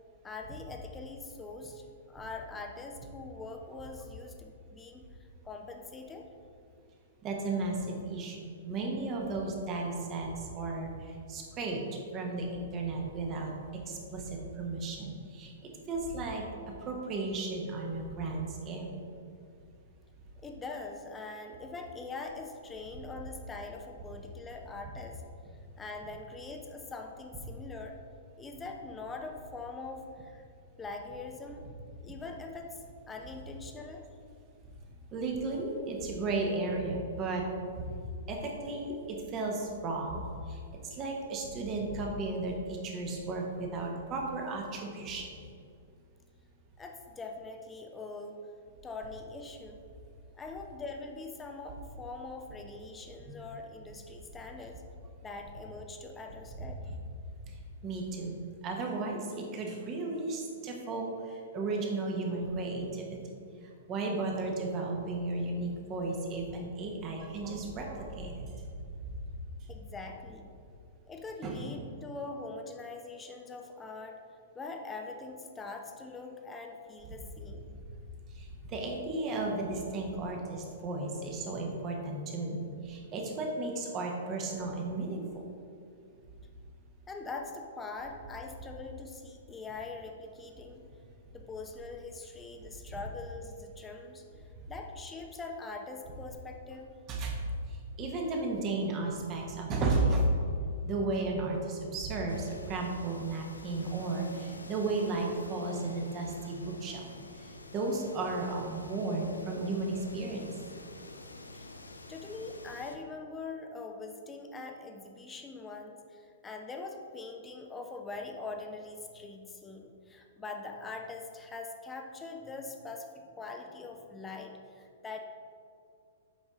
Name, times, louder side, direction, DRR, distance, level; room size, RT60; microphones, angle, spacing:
voice 1, 0.2-6.3 20.4-25.2 25.8-28.0 28.4-30.4 30.8-31.7 32.0-34.0 46.8-48.3 48.8-49.8 50.4-54.8 55.2-56.8 69.7-70.5 71.1-74.2 74.5-77.7 87.1-90.9 91.3-94.3 94.7-96.9 111.5-111.7 112.1-123.1 123.3-125.2, left 3 dB, 15° left, 2 dB, 0.8 m, -43 dB
voice 2, 7.2-18.9 35.1-37.5 37.7-37.9 38.3-40.2 40.5-45.4 53.3-53.4 56.8-56.9 57.5-63.2 63.6-68.5 71.4-71.7 78.3-85.5 97.1-100.2 100.8-107.0 107.3-110.5, right 2 dB, 30° right, 1 dB, 1.3 m, -34 dB
sound 1, 102.3-113.0, left 2 dB, 85° left, 0.5 m, -49 dB
7.9 x 5.3 x 3.7 m, 2.4 s
figure-of-eight pair, 110°, 0 cm